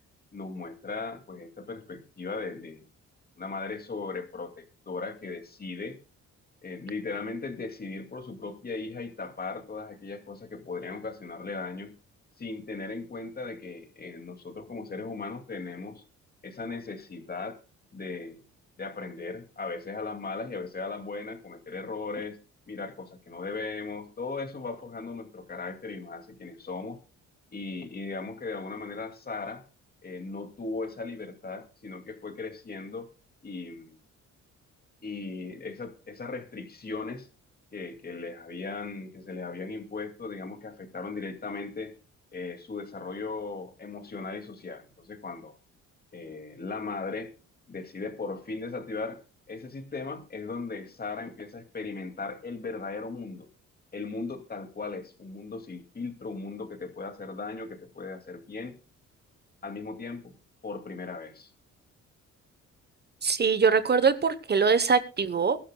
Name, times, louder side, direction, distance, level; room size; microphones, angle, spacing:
voice 1, 0.3-2.8 3.4-6.0 6.6-11.9 12.4-16.0 16.4-17.6 17.9-18.4 18.8-22.4 22.7-27.0 27.5-29.6 30.0-33.1 33.4-34.0 35.0-37.3 37.7-42.0 42.3-45.6 46.1-47.3 47.7-49.2 49.5-53.5 53.9-58.8 59.6-60.3 60.6-61.5, left 3 dB, 30° left, 2.3 m, -37 dB
voice 2, 63.2-65.6, right 5 dB, 35° right, 1.0 m, -23 dB
22.5 x 11.5 x 2.3 m
cardioid pair, 90°, 30 cm